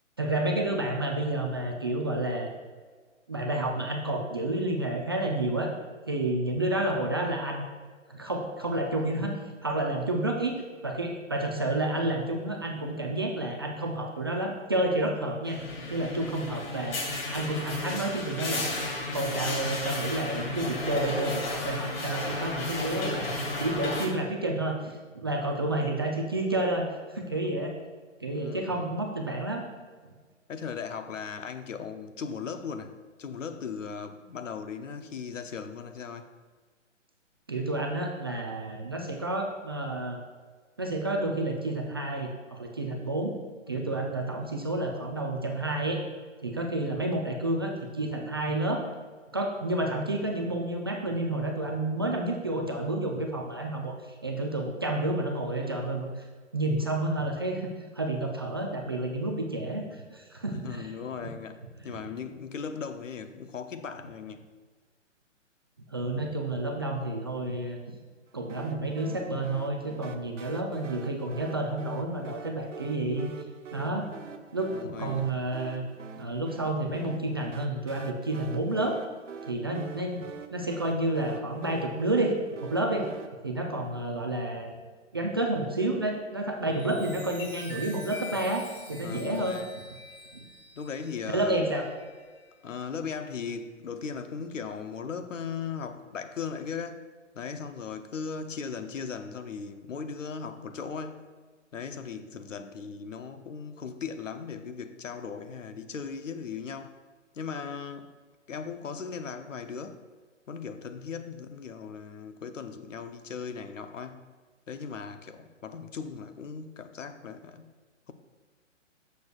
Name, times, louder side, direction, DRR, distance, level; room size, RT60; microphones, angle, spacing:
voice 1, 0.2-2.5 3.3-5.7 6.1-7.7 8.1-10.6 10.8-15.6 15.9-17.0 17.3-18.7 19.1-27.7 28.2-29.6 37.5-40.2 40.8-43.3 43.7-46.0 46.4-48.9 49.3-56.3 56.5-60.9 61.2-61.3 61.8-62.0 65.9-67.8 68.3-73.3 73.7-74.1 74.5-75.8 76.2-79.0 79.4-82.3 82.6-83.1 83.4-84.7 85.1-89.6 91.3-91.8, right 1 dB, 20° right, 1 dB, 0.3 m, -30 dB
sound 1, 15.4-24.1, left 2 dB, 50° left, 2.0 m, -33 dB
voice 2, 28.3-28.9 30.5-32.9 33.2-36.3 60.5-64.4 73.8-74.1 74.7-75.3 89.0-89.7 90.8-91.6 92.6-97.0 97.3-101.3 101.7-106.9 107.3-108.1 108.5-110.0 110.5-114.2 114.7-117.7, left 6 dB, 80° left, 9 dB, 0.8 m, -38 dB
sound 2, 68.5-83.3, right 6 dB, 70° right, 0.8 m, -45 dB
Chime, 86.6-92.5 93.1-93.4, left 2 dB, 15° left, 2.2 m, -46 dB
11.0 x 6.9 x 2.4 m, 1.4 s
figure-of-eight pair, 135°, 38 cm